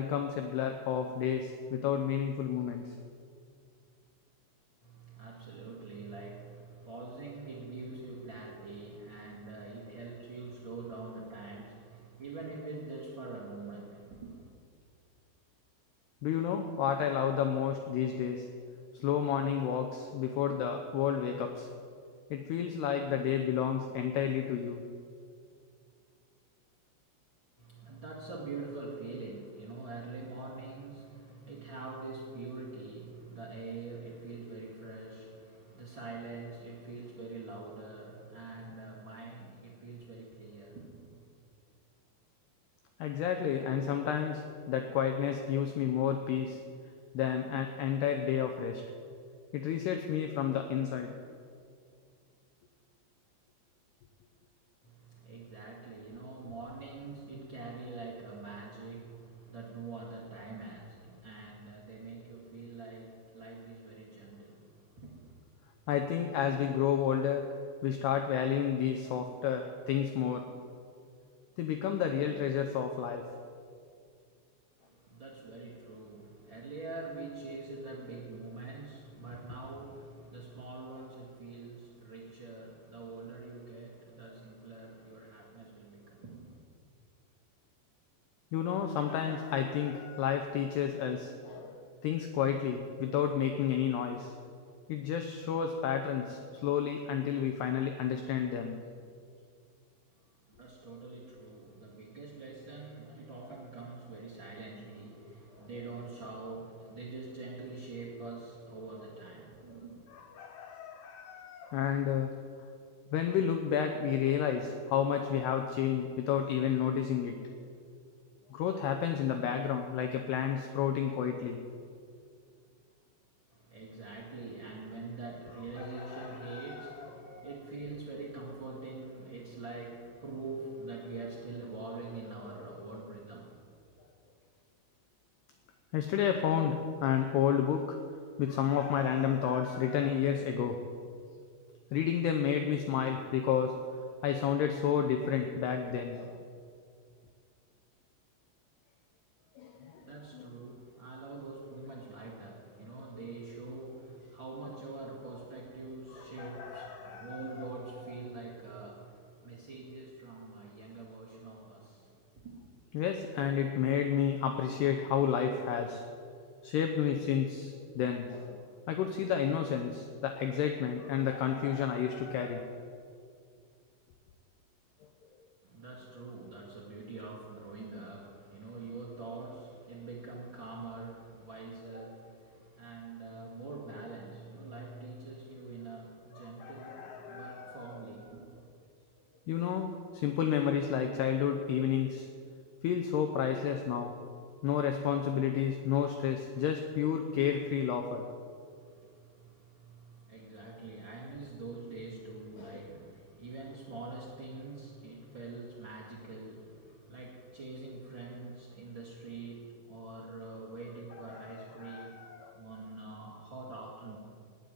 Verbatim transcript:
becomes a blur of days without meaningful moments. Absolutely, like pausing, it gives you clarity and uh, it helps you slow down the times, even if it's just for a moment. Do you know what I love the most these days? Slow morning walks before the world wakes up. It feels like the day belongs entirely to you. That's a beautiful feeling. You know, early mornings, it have this purity. The air, it feels very fresh. The silence, it feels very louder, and uh, mind, it feels very clear. Exactly, and sometimes that quietness gives me more peace than an entire day of rest. It resets me from the inside. Exactly. You know, mornings, it carry like a magic that no other time has, and uh, they make you feel like life is very gentle. I think as we grow older, we start valuing these softer things more. They become the real treasures of life. That's very true. Earlier we chased the big moments, but now the small ones it feels richer. The older you get, the simpler your happiness will become. You know, sometimes I think life teaches us things quietly without making any noise. It just shows patterns slowly until we finally understand them. That's totally true. The biggest lesson it often comes very silently. They don't shout, they just gently shape us over the time. And uh, when we look back, we realize how much we have changed without even noticing it. Growth happens in the background like a plant sprouting quietly. Exactly, and when that realization hits, it feels very comforting. It's like proof that we are still evolving in our own rhythm. Yesterday, I found an old book with some of my random thoughts written years ago. Reading them made me smile because I sounded so different back then. That's true. I love those moments like that. You know, they show how much our perspectives shifts. Old words feel like uh, messages from a younger version of us. Yes, and it made me appreciate how life has shaped me since then. I could see the innocence, the excitement, and the confusion I used to carry. That's true. That's the beauty of growing up. You know, your thoughts it become calmer, wiser, and uh, more balanced. You know, life teaches you in a gentle but firmly. You know, simple memories like childhood evenings feel so priceless now. No responsibilities, no stress, just pure carefree laughter. Exactly. I miss those days too. Like even smallest things, it felt magical. Like chasing friends in the street or uh, waiting for ice cream on a hot afternoon.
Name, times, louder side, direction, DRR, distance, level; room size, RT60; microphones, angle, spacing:
voice 1, 0.0-2.9 16.2-18.5 18.9-21.7 22.3-24.8 43.0-46.6 47.1-48.8 49.5-51.1 65.9-67.5 67.8-70.5 71.6-73.2 88.5-94.3 94.9-98.7 105.5-105.6 109.6-109.8 110.1-112.4 113.1-117.4 118.5-121.6 125.8-127.4 135.9-138.0 138.4-141.0 141.9-143.8 144.2-146.4 149.6-150.0 150.3-150.5 156.4-157.5 162.9-166.0 166.6-172.7 186.3-187.9 189.5-192.3 192.8-194.1 194.6-198.2 202.6-202.9 211.3-212.6, left 8 dB, 85° left, 6 dB, 2.3 m, -31 dB
voice 2, 4.8-14.5 27.6-41.3 54.8-65.4 74.8-86.6 100.5-110.0 123.5-133.6 149.8-162.6 175.6-188.7 198.7-214.2, right 3 dB, 35° right, -6 dB, 2.0 m, -45 dB
18.5 x 6.8 x 9.3 m, 2.3 s
omnidirectional pair, 5.7 m